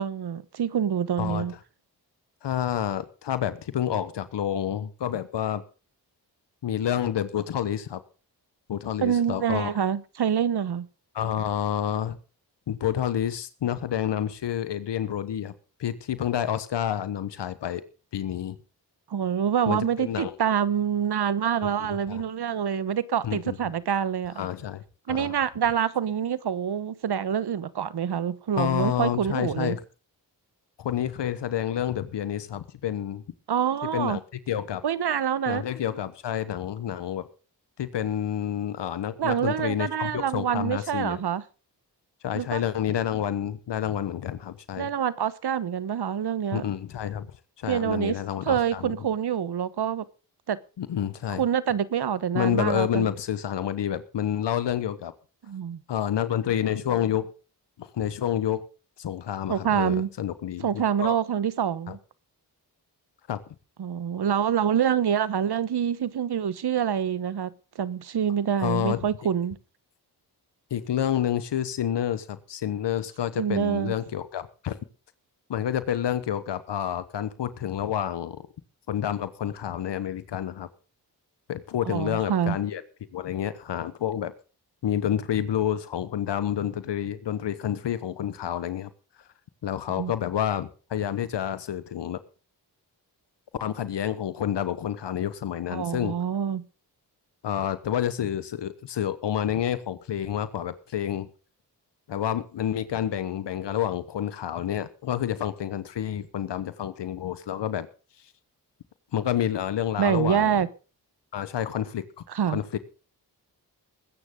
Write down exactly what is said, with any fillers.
บ้างอะที่คุณดูตออ๋อนเนี้ยถ้าถ้าแบบที่เพิ่งออกจากโรงก็แบบว่ามีเรื่อง The Brutalist ครับ เป็น Brutalist แล้วก็ ยังไงคะใครเล่นนะคะเอ่อ Brutalist นักแสดงนำชื่อเอเดรียนโบรดีครับพี่ที่เพิ่งได้ออสการ์นำชายไปปีนี้โหรู้แบบมันว่าไม่ได้จะเป็นหนังติดตามนานมากอ่าแล้วอะเลยใช่ไม่รู้เรื่องเลยไม่ได้เกาะติดสอืมอืมถานการณ์เลยอะอ่าใช่อ่า อันนี้นะดาราคนนี้นี่เขาแสดงเรื่องอื่นมาก่อนไหมคะคุณเออลงไม่ค่อยคุ้นใช่ใช่หูเลยคนนี้เคยแสดงเรื่อง The Pianist ครับที่เป็นอ๋ที่เป็นหนังอที่เกี่ยวกับอุ้ยนานแล้วนะหนังที่เกี่ยวกับใช่หนังหนังแบบที่เป็นเอ่อนักหนังเรื่องนักดนตรีนั้นก็ได้ในช่วงยุครางวัลไม่สงครามนาซีอ่ะใช่เหรอคะใช่ใช่หรือปะเรื่องนี้ได้รางวัลได้รางวัลเหมือนกันครับใช่ได้รางวัลออสการ์เหมือนกันปะคะเรื่องเนี้ย อืมอืมใช่ครับใช่เปียโนนิสเรื่องนี้ได้รางเคยควัลออสการ์เหมือนกัุ้นๆอยู่แล้วก็แบบแต่อืมอืมใช่คุ้นนะแต่นึกไม่ออกแต่นามันนแบบเออมันมากแล้วแต่แบบสื่อสารออกมาดีแบบมันเล่าเรื่องเกี่ยวกับอืมเอ่อนักดนตรีในช่วงยุคในช่วงยุคสงครามอะครับเออสงครามสนุกดีสงครามแล้วก็โลกครั้งที่สองครับครับอ๋อแล้วเราเรื่องนี้ล่ะคะเรื่องที่ที่เพิ่งไปดูชื่ออะไรนะคะจำชื่อไม่ได้เอ่ไม่ค่อยอ คุ้น อีกเรื่องหนึ่งชื่อ Sinners ครับ Sinners ก็จะเป็นเรื่อง Sinners เกี่ยวกับมันก็จะเป็นเรื่องเกี่ยวกับเอ่อการพูดถึงระหว่างคนดำกับคนขาวในอเมริกันนะครับเป็นพูดอ๋อถึงเรื่องแบบการเหค่ะยียดผิวอะไรเงี้ยอ่าพวกแบบมีดนตรีบลูส์ของคนดำดนตรีดนตรีคันทรีของคนขาวอะไรเงี้ยครับแล้วเขาก็แบบว่าพยายามที่จะสื่อถึง ความขัดแย้งของคนดำกับคนขาวในยุคสมัยอ๋อนั้นซึ่งเอ่อแต่ว่าจะสื่อสื่อสื่อออกมาในแง่ของเพลงมากกว่าแบบเพลงแบบว่ามันมีการแบ่งแบ่งกันระหว่างคนขาวเนี่ยก็คือจะฟังเพลงคันทรีคนดำจะฟังเพลงบลูส์แล้วก็แบบมันก็มีเอ่อเรื่องราวแบ่งแยระหว่างกอ่าใช่คอนฟ lict ค่ะคอนฟ lict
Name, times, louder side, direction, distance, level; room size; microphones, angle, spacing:
voice 1, 0.0-1.5 9.0-10.9 19.1-24.4 25.1-29.8 33.5-34.2 34.8-35.6 39.2-41.4 42.3-42.6 44.8-46.6 47.7-48.2 48.4-50.0 50.5-50.6 51.4-53.1 55.5-55.8 59.5-60.1 60.6-62.0 63.8-67.5 67.8-69.6 73.4-73.9 81.9-82.6 90.0-90.1 95.7-96.6 110.0-110.7 112.3-112.6, right 8 dB, 65° right, 1.1 m, -26 dB
voice 2, 2.4-5.6 6.6-8.0 8.7-9.8 11.1-12.2 12.7-15.5 15.8-17.8 18.1-18.6 19.7-20.4 21.6-22.2 23.2-23.6 24.4-25.4 28.6-29.8 30.8-33.2 33.9-34.2 34.5-34.8 35.5-37.3 37.8-41.2 42.2-44.9 46.5-49.0 50.8-51.4 52.3-55.1 55.9-57.3 57.8-58.6 59.0-61.2 61.9-62.0 63.3-63.4 68.6-69.0 70.7-74.8 75.5-78.5 78.9-80.7 81.5-82.8 83.1-84.3 84.8-88.9 89.6-92.2 93.6-96.1 97.4-101.3 102.1-107.9 109.1-110.6 111.3-112.0 112.4-112.8, left 10 dB, 80° left, 1.1 m, -29 dB
20.5 x 9.8 x 3.8 m
cardioid pair, 50°, 41 cm